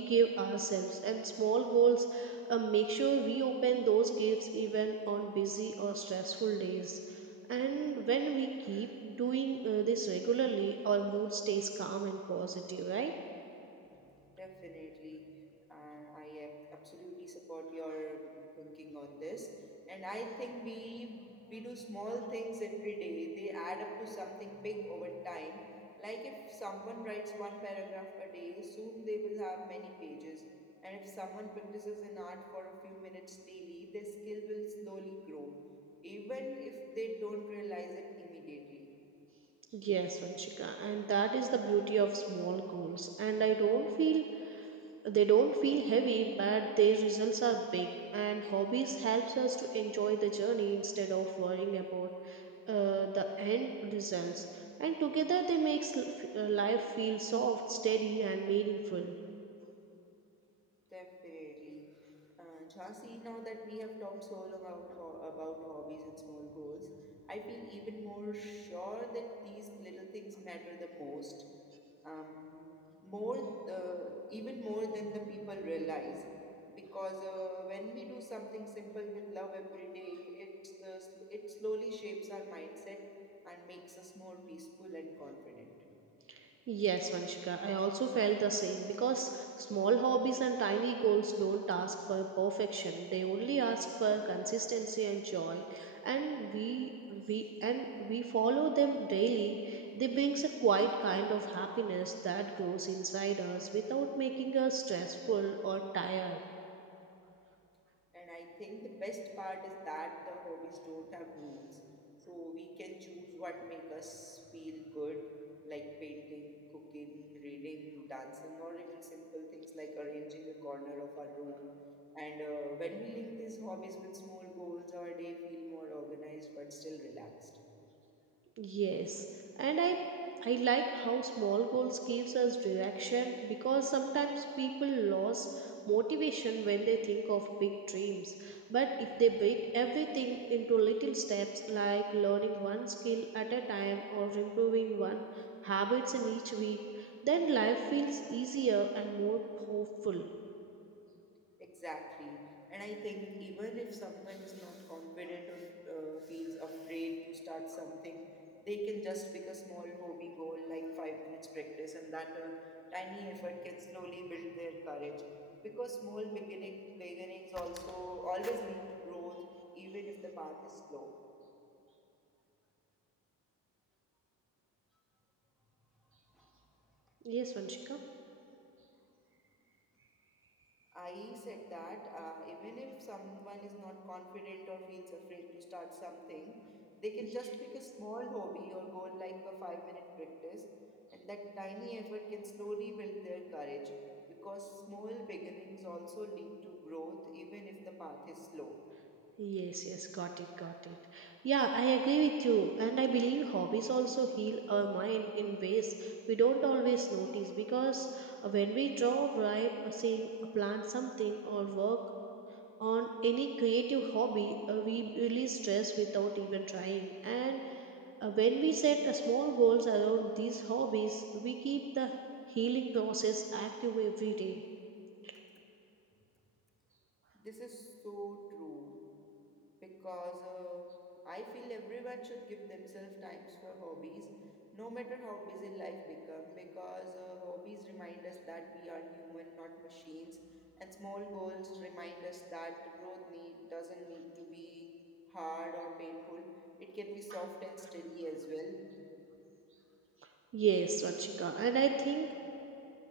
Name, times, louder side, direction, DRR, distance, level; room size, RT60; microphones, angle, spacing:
voice 1, 0.0-13.1 39.7-44.7 45.0-59.1 86.3-106.4 128.6-129.2 129.6-130.0 130.4-150.3 177.2-178.0 199.4-210.3 210.5-212.0 212.8-217.9 218.2-222.2 222.5-224.6 225.2-225.4 250.5-252.3, right 6 dB, 35° right, 5 dB, 0.6 m, -32 dB
voice 2, 14.1-15.2 15.7-19.5 19.9-25.6 26.0-30.4 30.8-35.5 36.0-38.9 54.5-54.6 60.9-61.9 62.4-66.9 67.3-71.3 72.0-72.7 73.0-76.3 76.8-80.5 80.8-83.0 83.4-85.7 108.1-111.8 112.3-115.3 115.6-121.7 122.1-127.5 151.6-152.4 152.7-158.2 158.6-162.6 162.9-165.2 165.6-169.4 169.7-171.1 176.3-176.5 180.9-186.5 187.0-190.6 191.1-193.8 194.3-198.8 227.3-228.9 229.8-230.9 231.2-234.3 234.7-240.4 240.8-244.9 245.3-246.5 246.8-248.8, equal, ahead, 0 dB, 1.9 m, -44 dB
20.0 x 7.7 x 7.1 m, 2.9 s
cardioid pair, 125°, 38 cm